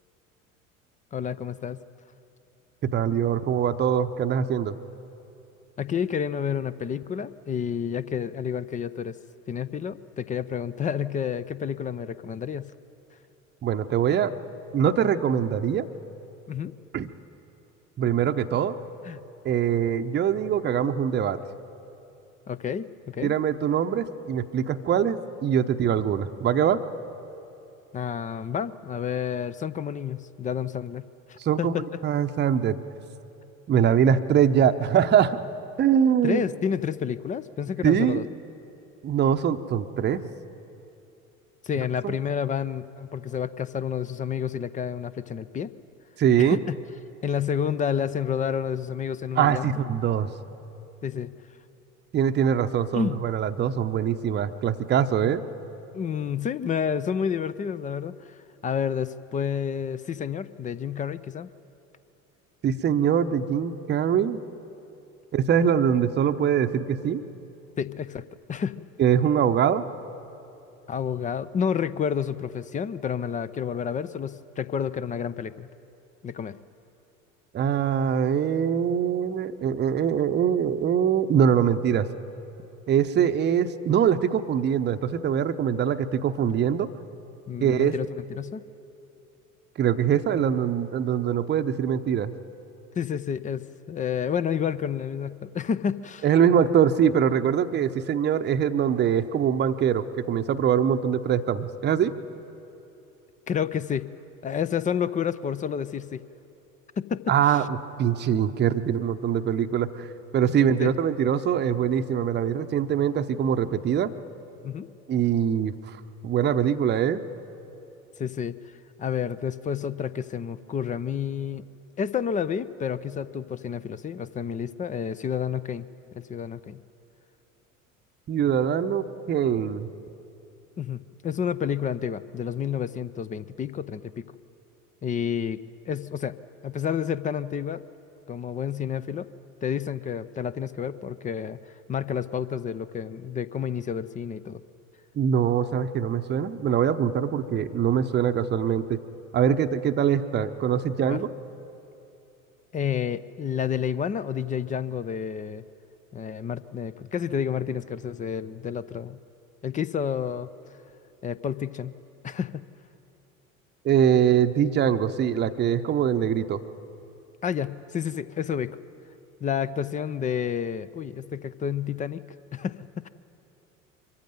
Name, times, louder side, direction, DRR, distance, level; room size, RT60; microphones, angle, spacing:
voice 1, 1.1-1.8 5.8-9.2 9.5-12.7 16.5-16.8 19.0-19.2 22.5-23.3 27.9-31.9 36.2-38.2 41.6-45.7 46.4-46.8 47.2-49.7 51.0-51.4 52.9-53.2 55.9-58.4 58.6-61.5 67.8-68.8 70.9-75.7 76.2-76.6 87.5-88.6 93.0-96.3 103.5-104.1 104.4-106.3 107.0-107.6 110.5-110.9 114.6-114.9 118.2-118.6 119.0-121.6 122.0-126.8 130.8-134.2 135.0-135.6 135.9-136.3 136.6-137.8 138.3-139.3 139.6-141.6 141.9-144.6 151.0-151.2 152.7-155.6 156.1-159.2 159.6-160.5 161.2-161.9 162.2-162.6 167.4-168.8 169.4-172.2 172.5-173.1, left 8 dB, 20° left, 16 dB, 0.5 m, -30 dB
voice 2, 2.8-4.7 13.6-14.3 14.7-15.9 16.9-17.1 18.0-18.8 19.4-21.4 23.2-26.8 31.4-31.7 32.0-32.8 33.7-35.4 35.8-36.4 37.8-38.2 39.0-40.2 42.0-42.1 46.2-46.6 49.4-50.3 52.1-55.4 62.6-64.4 65.3-67.2 69.0-69.8 77.5-82.1 82.9-86.9 87.6-87.9 89.8-92.3 96.2-102.1 107.3-107.7 108.0-110.1 110.3-114.1 115.1-115.9 116.2-117.2 128.3-129.9 145.2-149.0 149.3-151.3 163.8-166.6, right 8 dB, 25° right, 8 dB, 0.8 m, -23 dB
23.5 x 14.5 x 9.2 m, 2.9 s
figure-of-eight pair, 70°, 41 cm